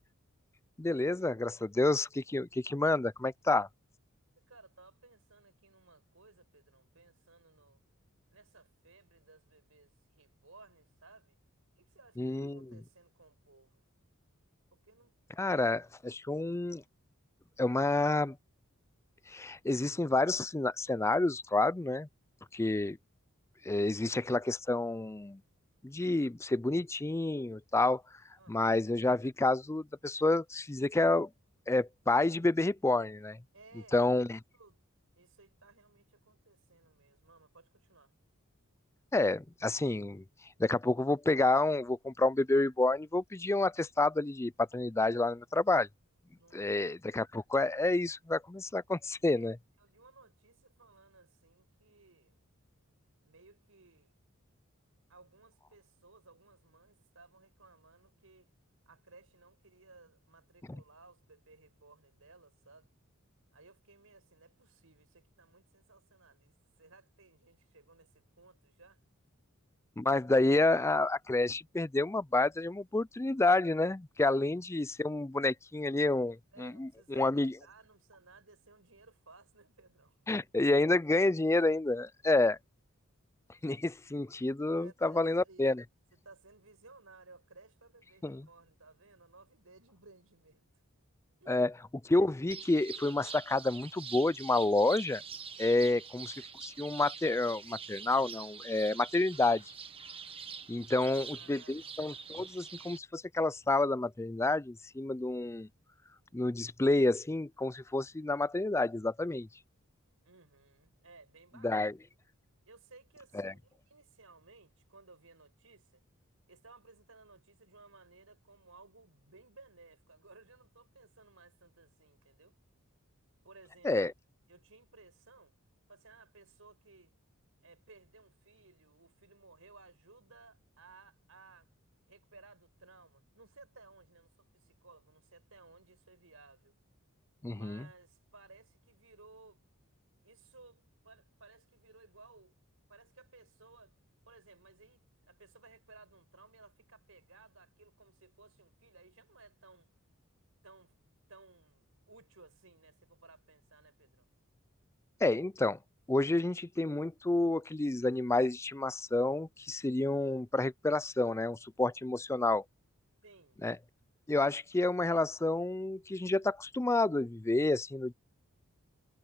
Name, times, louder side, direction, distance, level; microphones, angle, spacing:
voice 1, 0.8-3.7 12.2-12.6 15.4-16.8 17.6-18.4 19.3-22.1 22.5-23.0 23.6-25.4 25.8-28.0 28.5-31.3 31.7-33.4 33.9-34.4 39.1-40.2 40.6-45.9 46.5-49.6 60.7-60.8 70.0-77.5 80.3-82.6 83.6-85.8 88.2-88.5 91.5-91.7 92.0-95.2 95.6-96.3 96.6-99.7 100.7-105.7 106.3-109.5 111.6-111.9 113.3-113.5 123.8-124.1 137.4-137.9 155.2-155.8 156.1-162.6 163.6-163.8 164.3-168.1, left 2 dB, 10° left, 0.4 m, -29 dB
voice 2, 4.5-7.8 8.3-11.4 11.8-13.8 14.7-15.1 28.4-28.8 33.5-34.8 35.2-38.1 46.4-46.8 49.2-49.5 49.8-52.4 53.2-54.1 55.1-58.5 58.8-62.9 63.5-69.0 76.5-80.2 84.7-85.8 86.1-90.7 91.4-91.6 100.9-101.8 110.2-111.9 112.7-116.0 116.5-122.5 123.4-124.0 124.5-125.5 125.9-127.2 127.6-131.7 132.1-136.7 137.5-139.6 140.2-142.5 142.9-143.9 144.2-149.9 150.6-151.0 151.3-154.3 163.2-163.6, right 3 dB, 70° right, 6.8 m, -59 dB
sound 1, 92.5-103.0, right 6 dB, 25° right, 1.4 m, -45 dB
head